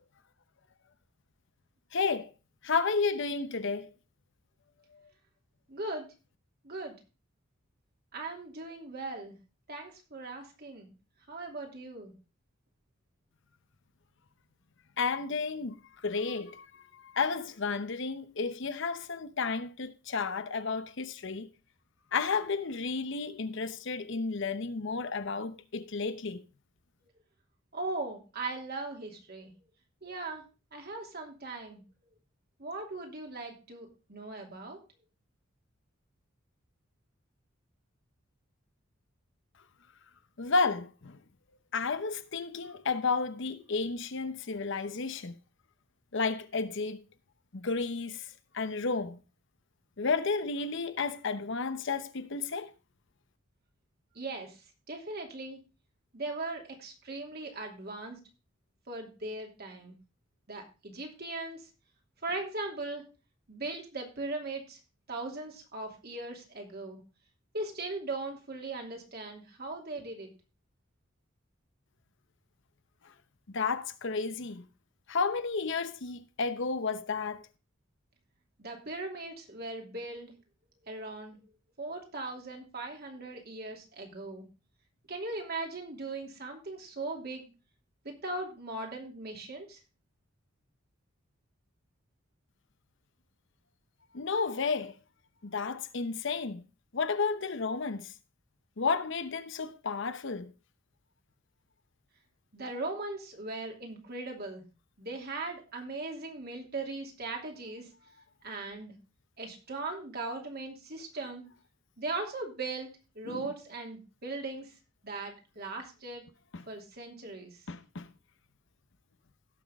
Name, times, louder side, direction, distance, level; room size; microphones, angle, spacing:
voice 1, 1.9-2.3 2.6-3.9 15.0-15.7 16.0-21.5 22.1-26.4 40.4-41.2 41.7-45.3 46.1-47.0 47.5-48.3 48.5-49.2 50.0-52.7 73.5-74.6 75.1-77.5 94.1-94.9 95.4-96.6 96.9-98.1 98.8-100.5 113.3-113.4 116.5-116.6 117.7-118.1, left 4 dB, 65° left, 0.8 m, -32 dB
voice 2, 5.7-6.1 6.6-6.9 8.1-9.4 9.7-10.9 11.3-12.1 27.7-29.5 30.0-30.4 30.7-31.8 32.6-34.8 54.1-54.6 54.9-55.6 56.1-58.2 58.9-59.9 60.5-61.7 62.2-63.0 63.5-64.8 65.1-67.0 67.5-70.3 78.6-80.3 80.8-81.4 81.8-84.5 85.1-87.5 88.0-89.8 102.5-104.6 105.0-107.9 108.4-108.9 109.4-111.4 112.0-112.9 113.1-114.7 115.0-116.3 116.7-117.6, right 2 dB, 50° right, 2.8 m, -39 dB
17.0 x 6.2 x 3.5 m
head